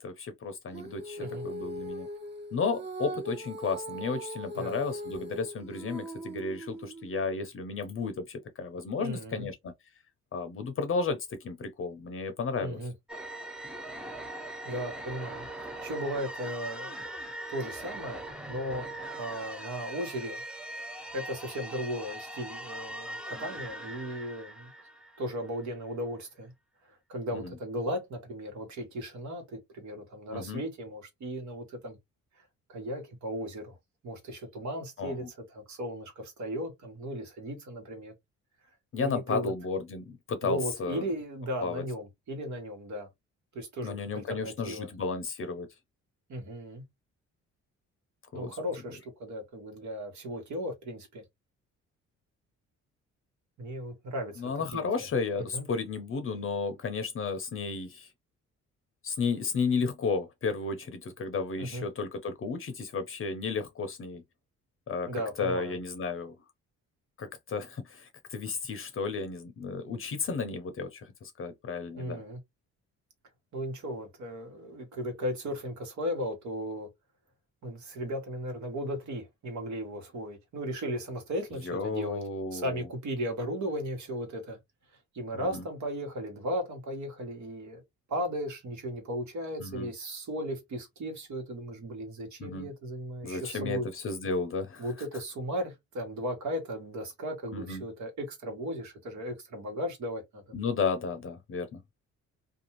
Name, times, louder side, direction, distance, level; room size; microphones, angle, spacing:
voice 1, 0.0-2.1 2.5-9.7 10.3-11.2 11.4-12.8 27.3-27.5 30.3-30.6 35.0-35.3 38.9-41.0 41.6-41.8 43.8-45.7 48.3-48.6 54.4-58.1 59.0-64.2 64.9-66.3 67.2-72.2 81.6-82.8 85.3-85.6 89.6-89.9 92.4-92.7 93.2-94.8 97.5-97.8 100.5-101.8, left 4 dB, 45° left, 0.6 m, -33 dB
Female singing, 0.7-7.2, right 1 dB, 35° right, 1.3 m, -40 dB
voice 2, 4.5-4.9 9.0-9.5 12.6-12.9 14.6-17.2 17.5-20.4 21.1-24.7 25.2-26.5 27.1-32.0 32.7-33.8 34.0-35.2 35.5-38.1 39.0-39.5 40.4-43.1 43.5-44.9 46.3-46.8 48.3-51.2 53.6-54.9 55.5-55.7 61.6-61.8 65.1-65.8 72.0-72.4 73.5-76.9 77.6-82.2 82.5-84.6 85.1-87.8 88.1-93.9 94.8-100.5, equal, 70° right, 1.3 m, -36 dB
sound 1, 13.1-25.6, right 1 dB, 5° right, 0.6 m, -41 dB
2.5 x 2.3 x 3.0 m
cardioid pair, 90°, 30 cm